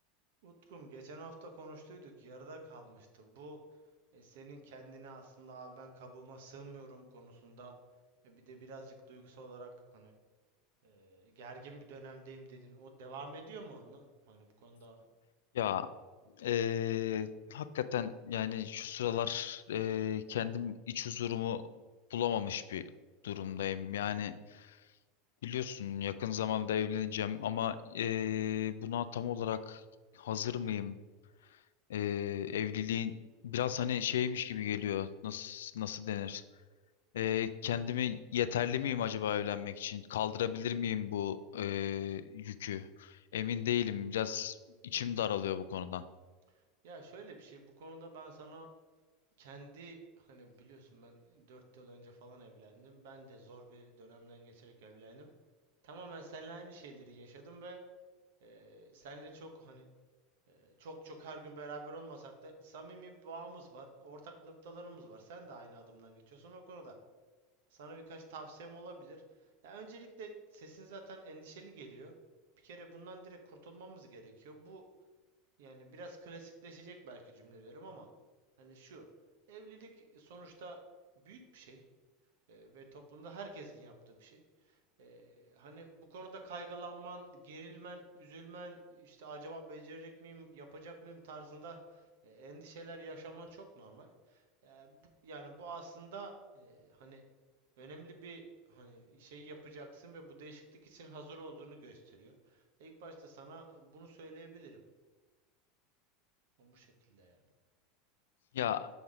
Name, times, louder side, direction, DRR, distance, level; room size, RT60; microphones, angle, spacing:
voice 1, 0.4-3.6 4.1-7.8 8.2-10.1 10.8-15.1 46.8-48.7 49.4-55.3 55.8-57.8 58.4-59.8 60.5-67.0 67.7-72.1 72.6-74.8 75.6-78.1 78.6-79.1 79.5-80.8 81.2-81.8 82.5-97.2 97.8-104.8 106.6-107.4, right 2 dB, 75° right, 4 dB, 1.1 m, -50 dB
voice 2, 15.5-15.9 16.4-21.6 22.1-22.9 23.2-24.8 25.4-29.8 30.1-31.0 31.9-36.4 37.1-44.6 44.8-46.0 108.5-108.9, left 10 dB, 85° left, 13 dB, 0.3 m, -34 dB
5.9 x 4.0 x 4.8 m, 1.3 s
hypercardioid pair, 100°, 0 cm